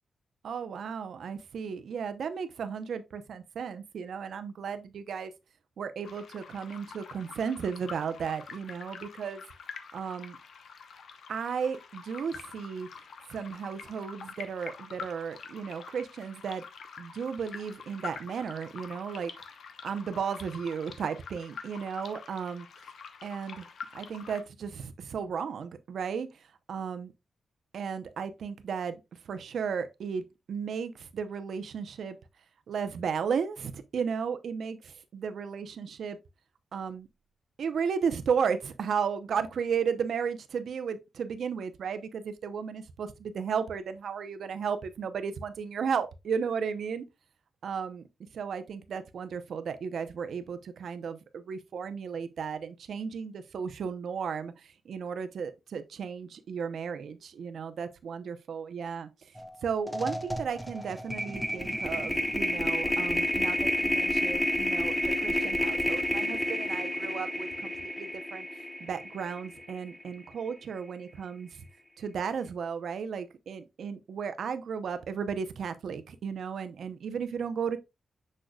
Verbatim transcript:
Oh, wow, I see. Yeah, that makes a hundred percent sense, you know, and I'm glad that you guys were able to come into a consensus about that, you know, because, um, I do see some households that are that are, you know, Christians that do believe in that manner, you know, like, "I'm the boss of you," type thing, you know, um, and I think that's just so wrong, right? Um, and I think that for sure it makes the relationship less balanced, you know, it makes the relationship, um, it really distorts how God created the marriage to be with to begin with, right? Because if the woman is supposed to be the helper, then how are you gonna help if nobody's wanting your help? You know what I mean? Um, so I think that's wonderful that you guys were able to kind of reformulate that and changing the social norm in order to to change your marriage. You know, that's wonderful. Yeah. So one thing that I can definitely think of, you know, um, now that you mentioned, you know, the Christian household, my husband and I grew up with completely different backgrounds and and culture when it comes to that as well, right? Like in in where I grew up, everybody's Catholic, you know, and and even if you don't go to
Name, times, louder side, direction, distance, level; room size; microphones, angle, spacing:
voice 1, 0.4-5.3 5.8-9.4 9.9-10.4 11.3-12.9 13.3-16.6 17.0-19.3 19.8-22.7 23.2-23.7 23.9-27.1 27.7-32.2 32.7-36.2 36.7-37.1 37.6-47.0 47.6-48.1 48.3-59.1 59.6-71.6 72.0-77.8, right 6 dB, 75° right, 0.7 m, -34 dB
sound 1, 6.0-24.4, left 6 dB, 80° left, 0.9 m, -46 dB
sound 2, 59.4-59.5 59.8-70.1, left 1 dB, 5° left, 0.7 m, -30 dB
6.4 x 6.4 x 2.3 m
wide cardioid pair, 145°, 0 cm